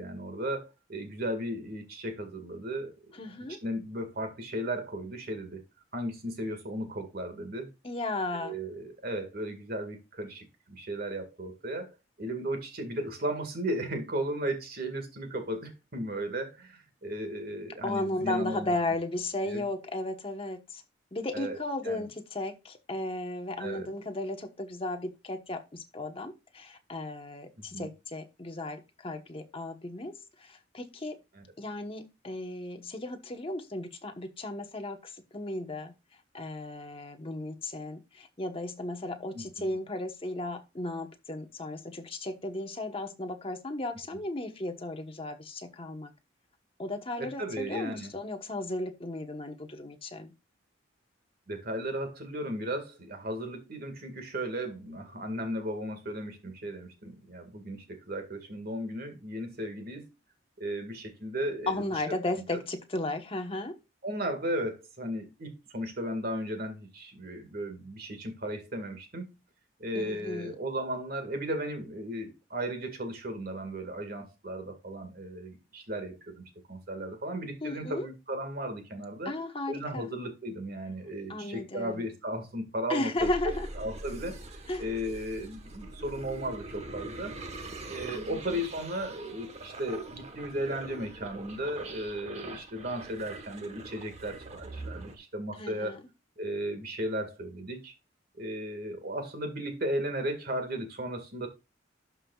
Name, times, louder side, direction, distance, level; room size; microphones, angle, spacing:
voice 1, 0.0-3.0 3.2-3.4 3.6-5.6 5.9-7.7 8.3-18.8 19.4-19.7 21.3-22.1 23.6-23.9 27.6-27.9 31.3-31.4 39.3-39.7 47.4-48.1 51.5-60.1 60.6-61.9 62.5-62.6 64.0-69.3 69.8-79.4 79.7-83.3 83.8-84.4 84.8-87.4 87.9-96.0 96.4-97.9 98.4-101.5, right 1 dB, 50° right, 1.9 m, -35 dB
voice 2, 3.2-3.6 7.8-8.5 17.8-20.8 21.1-30.1 30.4-31.1 31.6-35.9 36.3-46.1 46.8-50.3 61.7-63.7 69.9-70.5 77.6-78.1 79.2-80.1 81.3-82.0 82.9-83.7 84.7-84.9 88.1-88.6 95.5-96.0, left 2 dB, 30° left, 1.1 m, -35 dB
sound 1, 83.2-95.2, right 2 dB, 35° right, 1.2 m, -43 dB
12.0 x 5.4 x 2.4 m
head